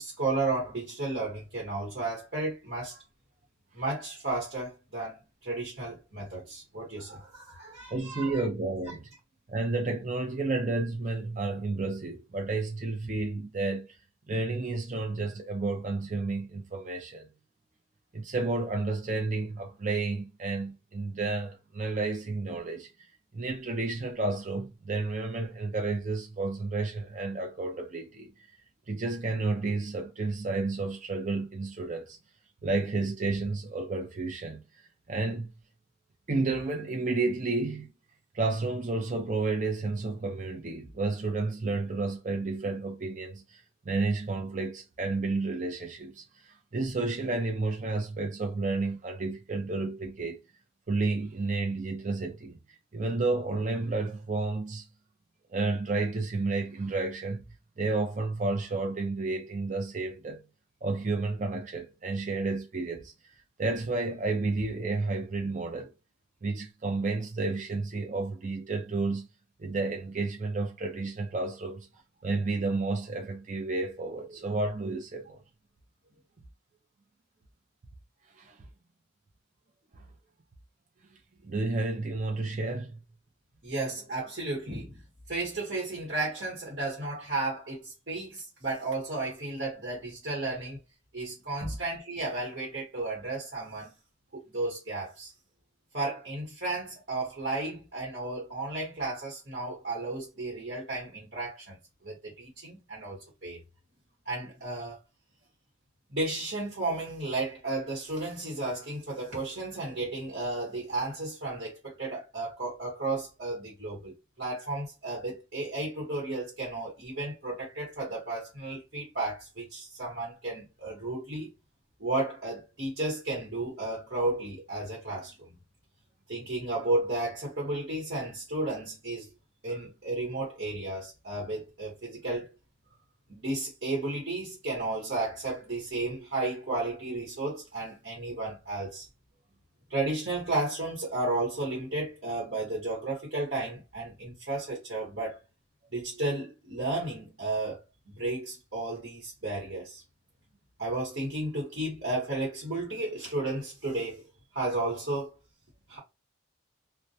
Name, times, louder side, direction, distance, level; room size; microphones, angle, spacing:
voice 1, 0.0-3.0 3.7-8.5 83.6-85.0 85.3-90.8 91.1-93.9 94.3-95.3 95.9-103.6 104.3-105.0 106.1-121.5 122.0-125.6 126.3-129.3 129.6-132.5 133.3-139.1 139.9-145.4 145.9-147.8 148.2-150.0 150.8-154.3 154.5-155.3 155.9-156.0, right 2 dB, 55° right, 1.1 m, -33 dB
voice 2, 7.9-9.1 9.5-13.9 14.3-17.3 18.1-22.9 23.3-28.3 28.9-32.2 32.6-34.6 35.1-35.5 36.3-37.9 38.3-43.6 43.8-46.2 46.7-50.4 50.9-52.6 52.9-54.8 55.5-57.4 57.8-60.4 60.8-63.1 63.6-65.9 66.4-69.3 69.6-71.9 72.2-75.4 78.4-78.6 80.0-80.1 81.4-83.0 91.6-91.7, right 3 dB, 40° right, 0.5 m, -31 dB
2.2 x 2.1 x 2.7 m
head